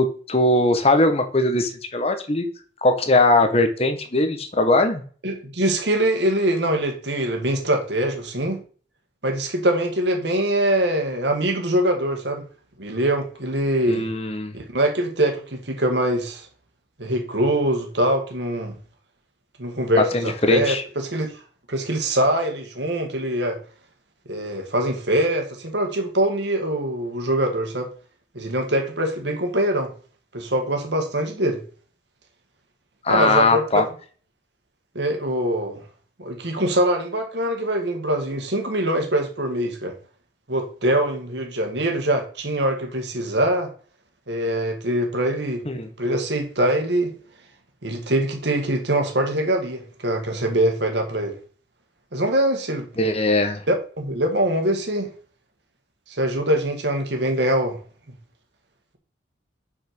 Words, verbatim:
Tu sabe alguma coisa desse Ancelotti ali? Qual que é a vertente dele de trabalho? Diz que ele, ele não, ele, tem, ele é bem estratégico, sim, mas diz que também que ele é bem é, amigo do jogador, sabe? Ele, é, ele, hum. ele não é aquele técnico que fica mais recluso, tal, que não, que não conversa com de frente. Parece que, ele, parece que ele sai, ele junta, ele é, é, fazem festa, assim, pra, tipo, pra unir o, o jogador, sabe? Mas ele é um técnico, parece que bem companheirão. O pessoal gosta bastante dele. Ah, ah tá. É, o, que com um salário bacana que vai vir no Brasil. cinco milhões parece por mês, cara. Hotel no Rio de Janeiro, já tinha a hora que precisar. É, para ele, hum. ele aceitar, ele, ele teve que ter, que ele ter umas partes de regalia que a, que a C B F vai dar para ele. Mas vamos ver se ele é. Ele, é, ele é bom. Vamos ver se, se ajuda a gente ano que vem ganhar o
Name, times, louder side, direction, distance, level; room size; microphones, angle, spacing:
voice 1, 0.0-2.5 2.8-5.0 13.9-14.5 20.1-20.8 33.0-33.8 45.7-45.9 53.0-53.6, left 2 dB, 35° left, 1.2 m, -20 dB
voice 2, 5.2-8.6 9.2-12.4 12.8-14.1 14.5-16.5 17.0-18.8 19.6-21.3 21.7-23.6 24.3-27.9 28.3-29.9 30.3-31.6 33.1-33.8 35.0-35.8 36.2-39.9 40.5-43.7 44.3-45.6 46.0-47.1 47.8-51.4 52.1-53.1 53.7-55.1 56.1-57.8, right 1 dB, 70° right, 2.0 m, -23 dB
5.8 x 5.8 x 6.0 m
head